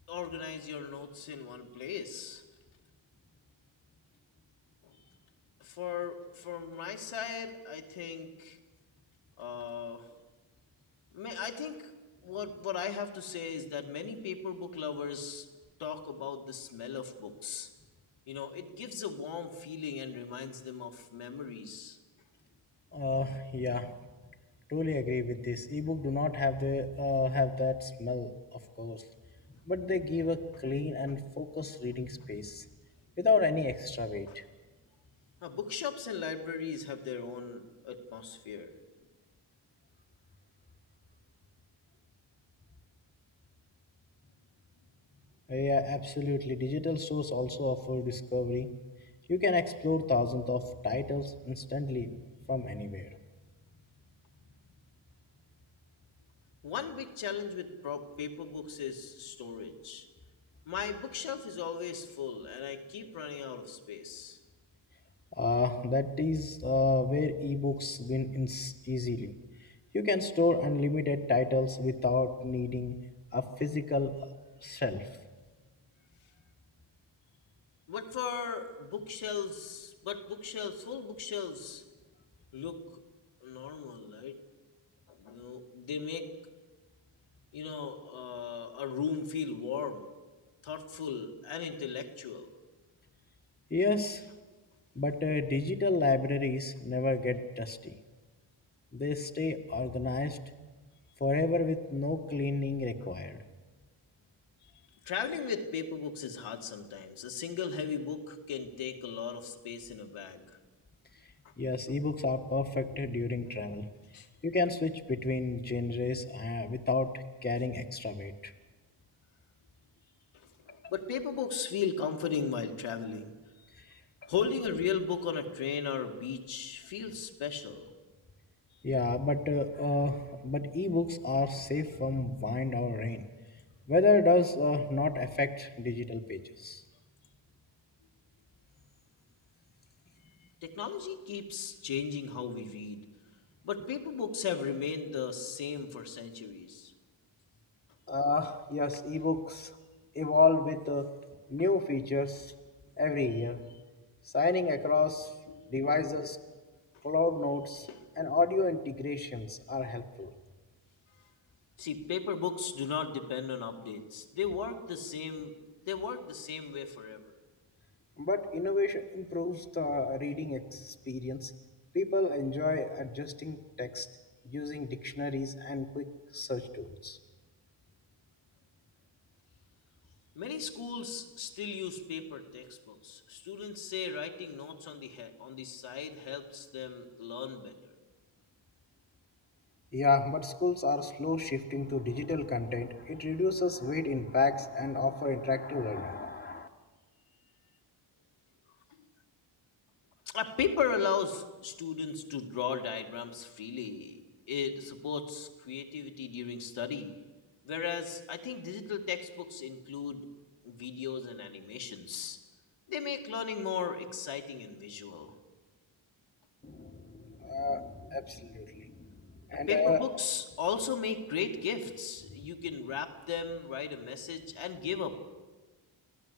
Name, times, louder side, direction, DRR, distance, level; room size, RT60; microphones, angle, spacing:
voice 1, 0.1-2.4 4.8-5.0 5.6-8.6 9.4-10.1 11.1-11.9 12.2-15.5 15.8-17.7 18.3-22.0 34.3-34.4 35.4-38.7 56.6-60.0 60.7-64.4 77.9-81.8 82.5-82.8 83.4-84.4 85.1-86.3 87.5-90.1 90.6-92.5 105.0-110.6 111.4-111.5 114.1-114.3 120.3-123.3 124.3-127.9 140.6-143.0 143.6-146.9 155.5-155.8 157.9-158.0 161.8-165.5 165.8-167.3 180.4-187.9 200.3-204.2 204.5-207.2 207.6-210.3 210.6-212.4 212.9-215.3 219.5-225.2, left 7 dB, 85° left, 3 dB, 2.1 m, -37 dB
voice 2, 22.9-23.9 24.7-29.0 29.7-32.6 33.2-34.4 45.5-48.7 49.3-52.2 52.5-53.1 65.4-69.3 69.9-73.0 73.3-74.2 74.6-75.1 93.7-94.3 95.0-97.9 98.9-100.4 101.2-103.4 111.6-113.9 114.4-118.5 120.7-120.8 124.2-124.3 128.8-133.2 133.9-136.8 148.1-149.8 150.2-151.1 151.5-152.5 153.0-153.6 154.2-155.3 155.7-156.4 157.0-157.9 158.2-160.3 168.2-171.5 171.9-174.1 174.5-176.1 176.3-177.2 189.9-196.7 216.6-218.9 219.5-220.0, left 3 dB, 20° left, 4 dB, 1.8 m, -30 dB
25.0 x 16.5 x 8.2 m, 1.3 s
cardioid pair, 75°, 49 cm